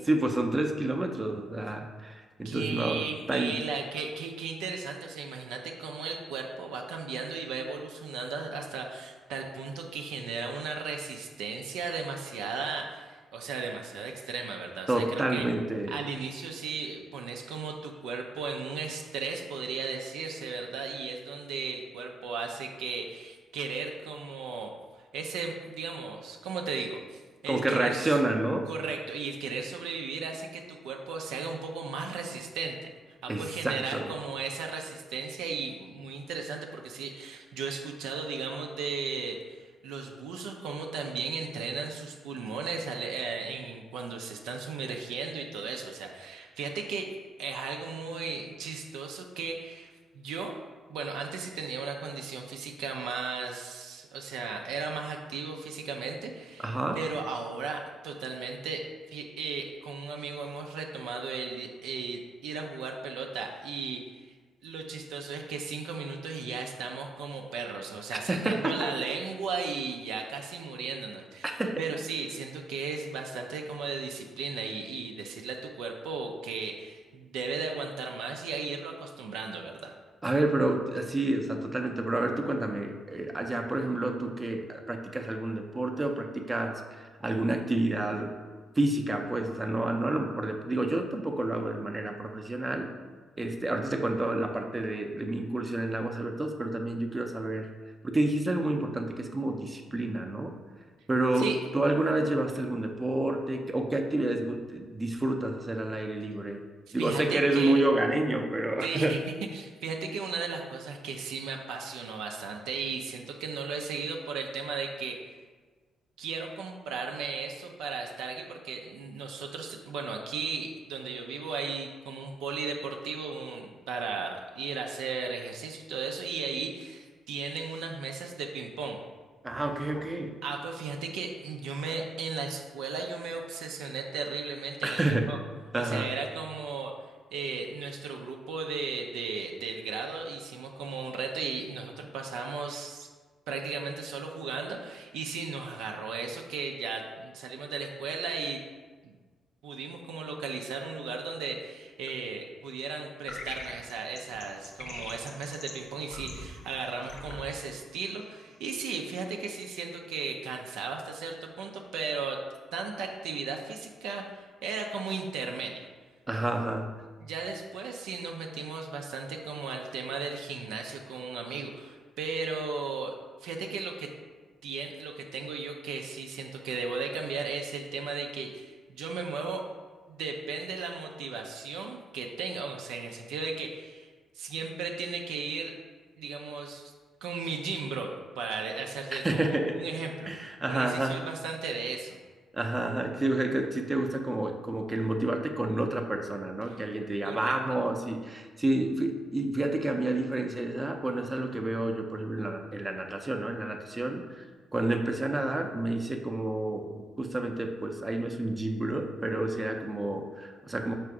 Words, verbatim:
Sí, pues son tres kilómetros. Ah, entonces, no, Qué, está qué, in- la, qué, qué, qué interesante, o sea, imagínate cómo el cuerpo va cambiando y va evolucionando a- hasta tal punto que genera una resistencia demasiada, o sea, demasiado extrema, ¿verdad? O sea, creo que totalmente. al inicio sí pones como tu cuerpo en un estrés, podría decirse, ¿verdad? Y es donde el cuerpo hace que querer como ese, digamos, ¿cómo te digo? Como El que querer reacciona, ¿no? correcto, y el querer sobrevivir hace que tu cuerpo se haga un poco más resistente a pues Exacto. generar como esa resistencia y muy interesante porque sí, yo he escuchado, digamos, de los buzos como también entrenan sus pulmones al- eh, en- cuando se están sumergiendo y todo eso. O sea, fíjate que es algo muy chistoso que yo, bueno, antes sí tenía una condición física más, o sea, era más activo físicamente. Pero Ajá. ahora totalmente, fi- eh, con un amigo hemos retomado el eh, ir a jugar pelota y lo chistoso es que cinco minutos y ya estamos como perros, o sea, sacando la lengua y ya casi muriéndonos. Pero sí, siento que es bastante como de disciplina y, y decirle a tu cuerpo que debe de aguantar más y a irlo acostumbrando, ¿verdad? A ver, pero sí, o sea, totalmente. Pero a ver, tú cuéntame, eh, allá, por ejemplo, tú que practicas algún deporte o practicas alguna actividad física, pues, o sea, no, no a lo mejor, de- digo, yo tampoco lo hago de manera profesional. Este, ahorita te cuento la parte de, de mi incursión en aguas abiertas, pero también yo quiero saber, porque dijiste algo muy importante que es como disciplina, ¿no? Sí, Pero, ¿tú alguna vez llevaste algún deporte o qué actividades gu- disfrutas hacer al aire libre? Digo, sé que fíjate eres muy que hogareño, pero... sí, fíjate que una de las cosas que sí me apasionó bastante y siento que no lo he seguido por el tema de que quiero comprarme eso para estar aquí porque nosotros, bueno, aquí donde yo vivo hay como un polideportivo un- para ir a hacer ejercicio y todo eso y ahí tienen unas mesas de ping pong. Ah, ok, ok. Ah, pues fíjate que yo me, en la escuela yo me obsesioné terriblemente en el ping pong. O sea, era Ajá. como eh, nuestro grupo de, de, del grado hicimos como un reto y nosotros pasamos prácticamente solo jugando y sí, nos agarró eso que ya salimos de la escuela y pudimos como localizar un lugar donde eh, pudieran prestarnos esa, esas, como esas mesas de ping pong y sí, agarramos como ese estilo. Y sí, fíjate que sí siento que cansaba hasta cierto punto, pero t- tanta actividad física era como intermedio. Ajá, ajá. Ya después sí nos metimos bastante como al tema del gimnasio con un amigo, pero fíjate que lo que tiene, lo que tengo yo que sí siento que debo de cambiar es el tema de que yo me muevo depende de la motivación que tenga, o sea, en el sentido de que siempre tiene que ir, digamos, con mi gym bro, para hacerte como un ejemplo, porque Ajá, sí soy ajá. bastante de eso. Ajá, ajá. Sí, o sea, que sí te gusta como, como que el motivarte con otra persona, ¿no? Que alguien te diga, Correcto. vamos, y sí, fí- y fíjate que a mí a diferencia de esa, bueno, es algo que veo yo, por ejemplo, en la, en la natación, ¿no? En la natación, cuando empecé a nadar, me hice como, justamente, pues ahí no es un gym bro, pero o sea, como, o sea, como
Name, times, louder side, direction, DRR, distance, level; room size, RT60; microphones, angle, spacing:
voice 1, 0.1-3.6 14.9-16.0 27.5-28.7 33.3-34.1 56.6-57.0 68.3-68.9 71.4-71.9 80.2-88.4 88.8-92.9 93.4-97.7 98.0-100.6 101.1-106.6 106.9-109.2 129.4-130.3 134.8-135.3 135.7-136.1 166.3-167.0 189.1-191.3 192.5-204.5 204.7-210.9, right 2 dB, 20° right, 3 dB, 0.5 m, -29 dB
voice 2, 2.4-15.4 15.9-24.7 25.1-28.1 28.7-32.9 33.2-50.5 50.9-58.8 59.1-64.0 64.6-80.0 101.4-101.6 106.9-107.8 108.8-109.2 109.5-115.2 116.2-129.0 130.4-135.0 135.3-135.4 135.7-143.1 143.5-148.6 149.0-149.1 149.6-162.4 162.7-165.8 167.2-173.1 173.4-174.1 174.6-179.6 180.1-184.1 184.4-185.7 186.2-186.9 187.2-190.3 190.7-192.2 196.6-196.8 197.2-197.5, right 4 dB, 90° right, 3 dB, 0.4 m, -36 dB
sound 1, 153.3-158.6, left 2 dB, 75° left, 0.7 m, -44 dB
4.4 x 2.5 x 4.7 m, 1.4 s
cardioid pair, 80°, 0 cm